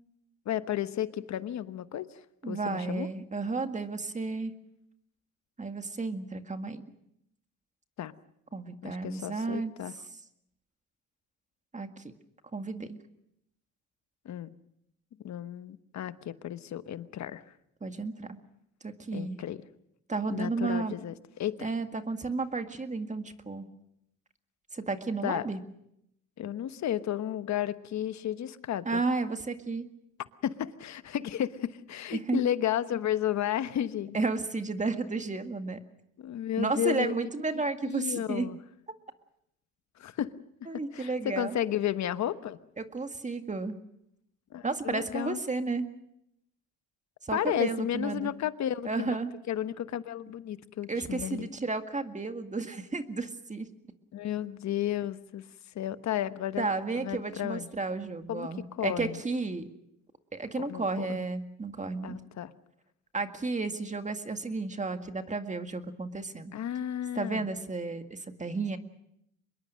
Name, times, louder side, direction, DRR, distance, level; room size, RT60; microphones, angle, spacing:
voice 1, 0.4-2.1 2.5-3.1 8.0-8.1 8.8-9.9 14.2-14.5 15.2-17.4 19.1-19.6 20.3-21.7 25.2-25.5 26.4-29.0 30.4-34.2 36.2-37.1 37.8-38.6 40.0-40.3 40.9-42.6 44.5-45.4 47.3-49.2 49.5-51.5 54.1-55.4 55.7-56.7 57.0-57.7 58.3-59.2 60.6-61.1 62.0-62.5 66.5-67.5, left 11 dB, 65° left, 12 dB, 1.2 m, -33 dB
voice 2, 2.4-4.5 5.6-6.8 8.5-9.7 11.7-12.0 12.5-13.0 17.8-18.4 18.8-19.4 20.1-21.0 21.6-23.7 24.7-25.6 28.9-29.9 32.1-32.4 34.1-35.8 36.6-38.5 40.7-41.6 42.8-43.8 44.6-45.8 47.2-48.3 48.8-49.3 50.9-53.7 56.6-59.7 60.3-62.2 63.1-66.5 67.2-68.8, right 3 dB, 25° right, 7 dB, 1.9 m, -32 dB
25.0 x 22.0 x 6.4 m, 0.78 s
cardioid pair, 90°, 30 cm